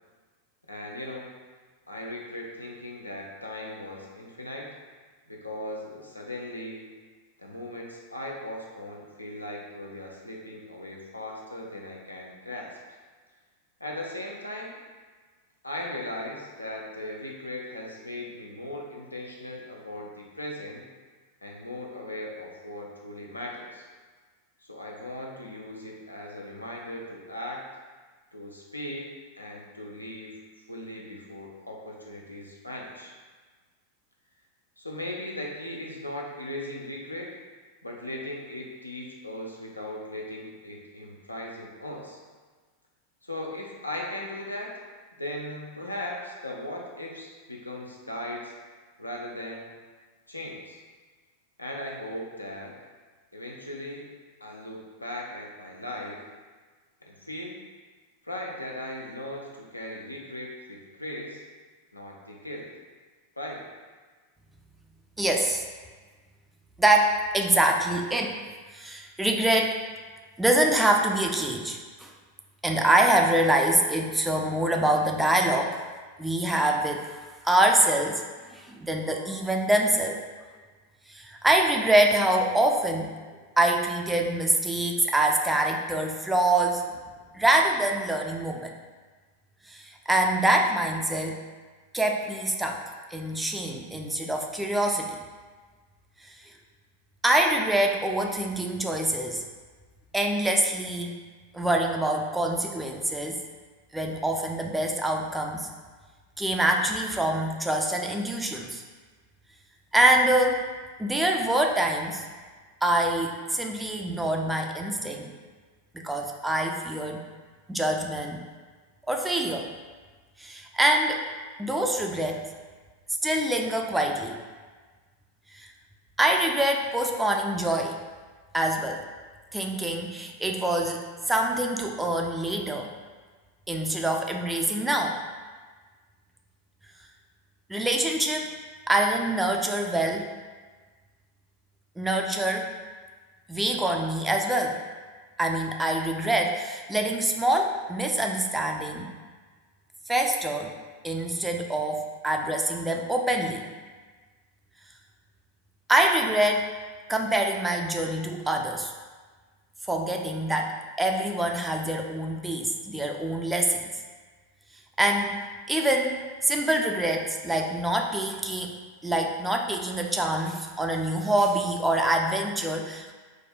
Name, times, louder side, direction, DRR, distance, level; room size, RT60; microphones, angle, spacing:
voice 1, 0.7-1.3 1.9-4.7 5.3-6.9 7.4-12.8 13.8-14.8 15.6-20.8 21.4-23.9 24.7-27.6 28.3-30.3 30.7-33.1 34.8-37.3 37.8-42.2 43.2-44.7 45.2-48.5 49.0-49.7 50.3-50.8 51.6-52.7 53.3-54.1 54.4-56.2 57.0-57.6 58.2-61.4 61.9-62.7 63.4-63.6, left 1 dB, 85° left, -1 dB, 0.4 m, -38 dB
voice 2, 65.2-65.6 66.8-68.4 68.7-69.8 70.4-72.1 72.6-75.8 76.2-77.1 77.4-78.2 78.5-80.2 81.1-83.1 83.6-86.8 87.3-88.7 89.7-91.4 91.9-92.8 93.1-95.1 97.2-99.4 100.1-101.2 101.5-103.4 103.9-105.7 106.4-108.8 109.9-110.6 111.0-112.2 112.8-115.3 116.0-117.2 117.7-118.4 119.1-119.7 120.4-121.2 121.6-122.5 123.2-124.4 125.5-125.7 126.2-128.0 128.5-129.0 129.5-132.9 133.7-135.2 137.7-138.5 138.9-140.3 142.0-142.7 143.5-144.8 145.4-149.1 150.1-150.7 151.0-153.6 155.9-156.7 157.1-158.9 159.9-163.9 165.0-165.4 165.7-166.2 166.4-168.7 169.0-173.1, right 1 dB, 5° right, 2 dB, 0.3 m, -25 dB
4.7 x 2.1 x 2.3 m, 1.4 s
figure-of-eight pair, 90°, 0 cm